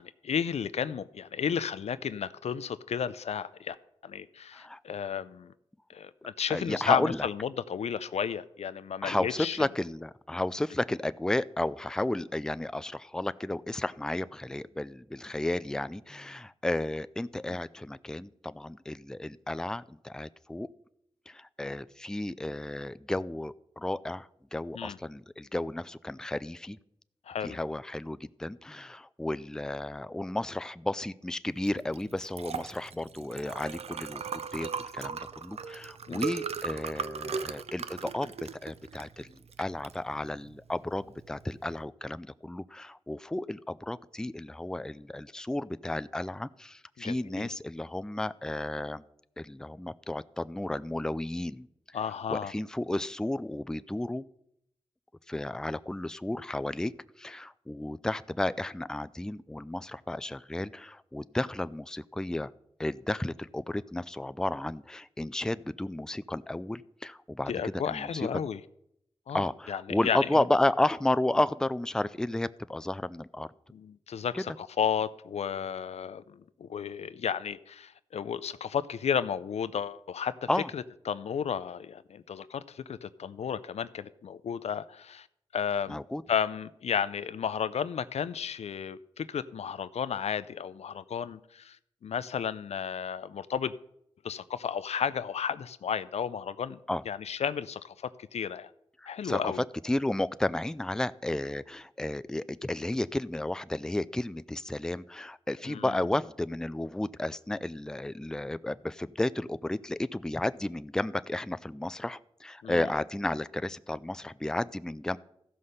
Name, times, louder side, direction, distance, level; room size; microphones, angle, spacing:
voice 1, 0.0-3.8 4.0-5.5 5.9-9.6 17.5-17.6 24.7-25.0 27.3-27.6 36.1-36.3 47.0-47.5 51.9-52.5 67.5-68.6 69.3-70.3 73.7-85.3 85.5-86.0 86.3-91.8 92.0-93.7 94.2-96.8 97.1-98.7 99.1-99.6 105.6-106.0 112.6-112.8, left 7 dB, 80° left, 0.4 m, -33 dB
voice 2, 6.5-7.3 9.0-20.7 21.3-26.8 27.4-49.0 49.4-52.0 52.3-54.2 55.3-56.9 57.2-62.5 62.8-68.3 69.3-73.5 74.3-74.4 80.5-80.7 85.9-86.2 96.9-97.0 99.0-99.5 99.8-115.2, left 1 dB, 5° left, 0.4 m, -33 dB
Liquid, 31.6-41.8, right 6 dB, 70° right, 0.5 m, -39 dB
14.0 x 5.5 x 6.5 m
cardioid pair, 60°, 11 cm